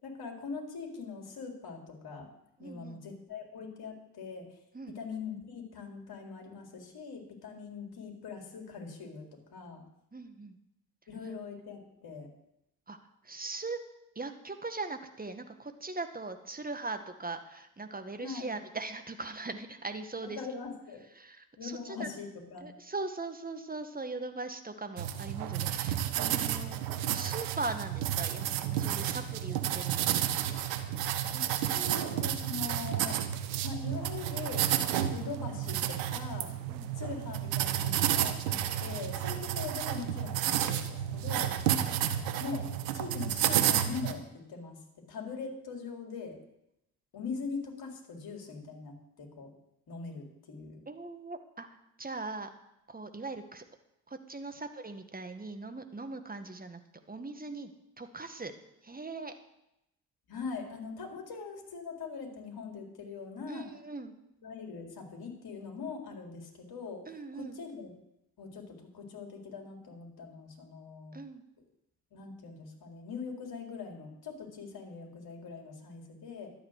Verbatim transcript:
だからこの地域のスーパーとかにはもう絶対置いてあって、ビタミン D 単体もありますし、ビタミン D プラスカルシウムとか、いろいろ置いてあって。あ、す、薬局じゃなくて、なんかこっちだとツルハとか、なんかウェルシアみたいなところが、ね、ありそうですけど。そっちだと、そうそうそうそうそう、ヨドバシとかもありますね。あのスーパーなんですか、今そういうサプリ売ってるの。タブレット状でお水に溶かすとジュースみたいになってこう飲めるっていう。えー、あ、じゃあ、こう、いわゆるくこっちのサプリみたいに飲む、飲む感じじゃなくて、お水に溶かす。へえ。はい、あのたもちろん普通のタブレット日本で売ってるような、うんうん、いわゆるサプリっていうのもあるんですけど、うんうん、こっちでこうちょっと特徴的だなと思ったのはその、うんなんていうんですかね、入浴剤ぐらいのちょっと小さい入浴剤ぐらいのサイズで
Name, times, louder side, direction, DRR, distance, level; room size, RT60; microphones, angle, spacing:
voice 1, 0.0-2.3 2.6-4.6 4.9-9.3 9.5-9.9 11.1-12.3 18.2-18.4 20.2-21.1 21.6-22.7 31.3-33.2 33.6-34.7 35.1-36.5 37.0-41.5 42.4-46.4 47.1-49.5 49.9-50.8 60.3-63.7 64.4-67.0 67.4-67.9 68.4-71.2 72.1-76.5, left 5 dB, 50° left, 2 dB, 3.9 m, -42 dB
voice 2, 2.6-3.0 4.7-4.9 10.1-10.6 12.9-13.0 13.2-13.8 14.2-20.4 21.2-22.1 22.6-26.8 27.1-28.5 28.8-30.1 36.7-36.9 39.3-39.4 50.9-51.7 52.0-52.5 52.9-53.6 54.1-56.8 57.1-57.7 58.0-58.5 58.8-59.3 63.5-64.1 67.1-67.6 71.1-71.4, right 3 dB, 20° right, 8 dB, 1.8 m, -40 dB
sound 1, 25.0-44.1, right 11 dB, 70° right, 1.2 m, -31 dB
12.0 x 9.1 x 6.6 m, 0.84 s
figure-of-eight pair, 45°, 47 cm